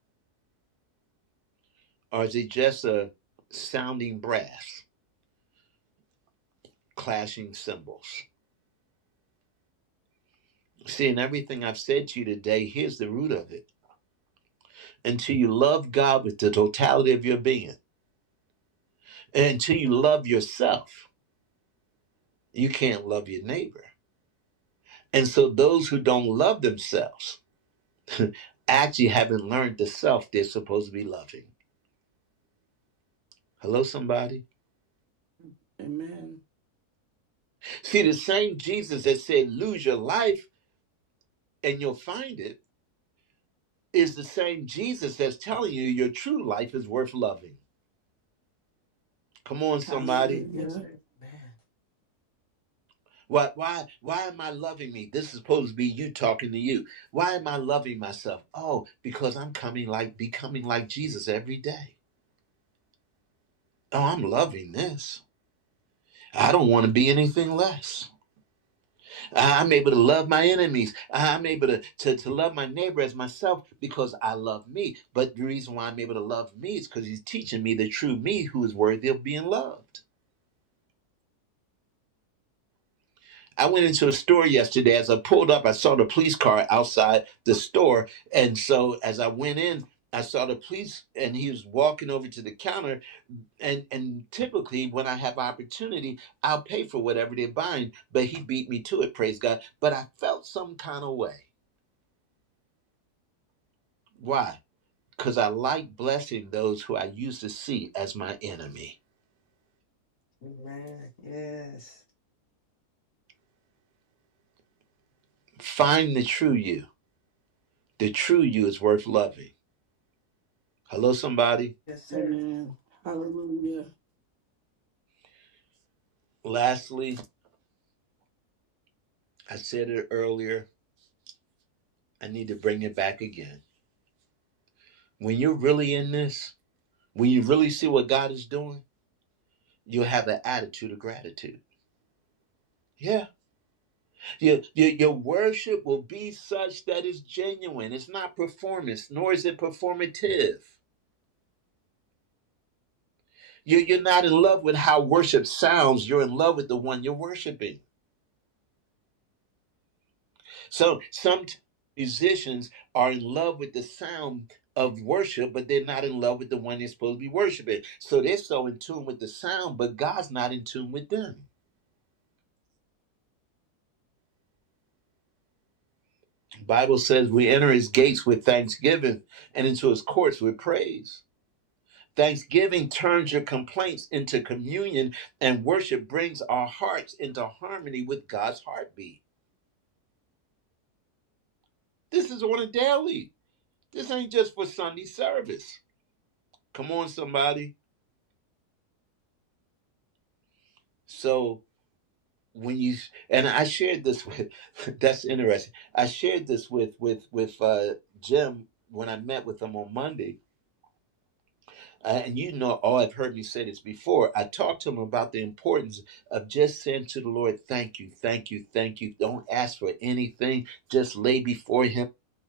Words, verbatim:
Or is it just a sounding brass, clashing cymbals? See, in everything I've said to you today, here's the root of it. Until you love God with the totality of your being, and until you love yourself, you can't love your neighbor. And so those who don't love themselves actually haven't learned the self they're supposed to be loving. Hello, somebody? Amen. See, the same Jesus that said, lose your life and you'll find it, is the same Jesus that's telling you your true life is worth loving. Come on, somebody. Yes, man. Why, why, why am I loving me? This is supposed to be you talking to you. Why am I loving myself? Oh, because I'm coming like, becoming like Jesus every day. Oh, I'm loving this. I don't want to be anything less. I'm able to love my enemies. I'm able to, to, to love my neighbor as myself because I love me. But the reason why I'm able to love me is because he's teaching me the true me who is worthy of being loved. I went into a store yesterday. As I pulled up, I saw the police car outside the store. And so as I went in, I saw the police and he was walking over to the counter. And, and typically when I have opportunity, I'll pay for whatever they're buying. But he beat me to it, praise God. But I felt some kind of way. Why? Because I like blessing those who I used to see as my enemy. Amen. Yes. Find the true you. The true you is worth loving. Hello, somebody? Yes, sir. Amen. Hallelujah. Lastly, I said it earlier. I need to bring it back again. When you're really in this, when you really see what God is doing, you'll have an attitude of gratitude. Yeah. Your, your, your worship will be such that it's genuine. It's not performance, nor is it performative. You're, you're not in love with how worship sounds. You're in love with the one you're worshiping. So some musicians are in love with the sound of worship, but they're not in love with the one they're supposed to be worshiping. So they're so in tune with the sound, but God's not in tune with them. The Bible says we enter his gates with thanksgiving and into his courts with praise. Thanksgiving turns your complaints into communion, and worship brings our hearts into harmony with God's heartbeat. This is on a daily. This ain't just for Sunday service. Come on, somebody. So when you, and I shared this with, that's interesting. I shared this with, with, with uh, Jim when I met with him on Monday. Uh, and you know, all I've heard me say this before. I talked to him about the importance of just saying to the Lord, thank you, thank you, thank you. Don't ask for anything. Just lay before him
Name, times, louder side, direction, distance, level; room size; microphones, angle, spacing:
voice 1, 2.1-3.1 3.5-4.8 7.0-8.2 10.9-13.6 14.7-17.7 19.1-21.0 22.5-23.7 24.9-27.4 28.1-31.4 33.6-34.3 37.6-40.4 41.6-42.5 43.9-47.5 49.5-50.4 53.3-61.9 63.9-65.2 66.2-68.1 69.0-79.8 83.3-89.8 90.1-101.4 104.2-104.6 105.2-108.9 115.6-116.8 118.0-119.5 120.9-121.7 126.4-127.2 129.5-130.6 132.2-133.6 135.2-136.5 137.2-138.8 139.9-141.5 143.0-143.3 144.2-150.6 153.4-157.8 160.5-161.5 162.0-164.4 164.8-171.3 176.5-181.2 182.2-189.1 192.1-193.2 193.9-195.8 196.7-197.7 201.1-201.6 202.5-207.9 208.2-208.6 208.9-210.3 211.7-222.0, right 8 dB, 90° right, 1.2 m, -26 dB
voice 2, 35.8-36.4 49.9-50.8 122.1-122.7 123.0-123.9, right 7 dB, 70° right, 0.9 m, -33 dB
voice 3, 50.0-51.5 110.4-112.0 121.9-122.4, left 2 dB, 45° left, 1.0 m, -39 dB
2.6 x 2.4 x 3.1 m
omnidirectional pair, 1.7 m